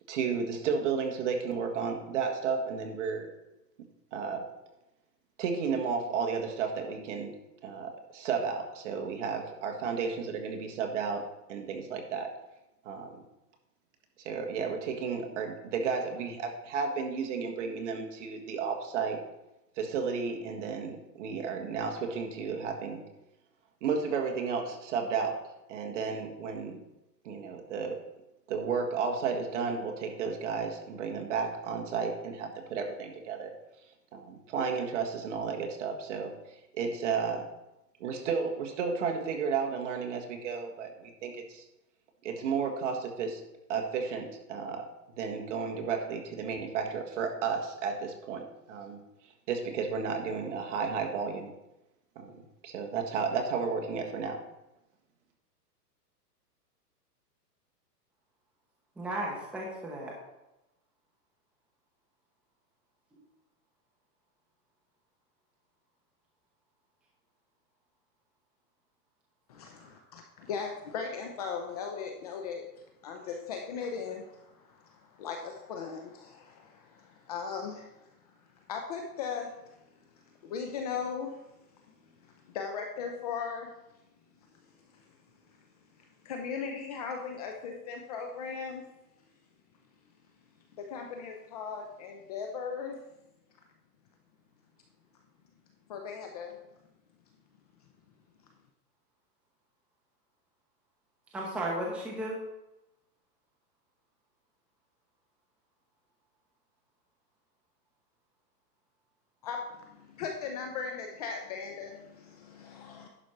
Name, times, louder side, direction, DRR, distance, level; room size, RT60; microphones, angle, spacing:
voice 1, 0.1-3.3 4.1-4.5 5.4-7.3 7.6-11.2 11.5-12.3 12.8-13.2 14.2-19.2 19.8-23.0 23.8-25.4 25.7-26.8 27.2-28.0 28.5-33.5 34.1-37.5 38.0-41.6 42.2-43.4 43.7-44.9 45.2-49.0 49.5-51.5 52.1-54.4, right 5 dB, 45° right, 3 dB, 1.7 m, -33 dB
voice 2, 59.0-60.1 63.1-63.2 101.3-102.4, right 1 dB, ahead, -3 dB, 0.8 m, -34 dB
voice 3, 69.5-72.6 73.0-79.7 80.2-81.4 81.9-82.0 82.2-83.7 84.9-85.1 85.5-85.6 86.0-88.8 90.8-93.0 95.9-96.6 109.4-113.1, left 6 dB, 25° left, 3 dB, 0.6 m, -38 dB
11.0 x 4.6 x 5.7 m, 0.93 s
hypercardioid pair, 155°, 49 cm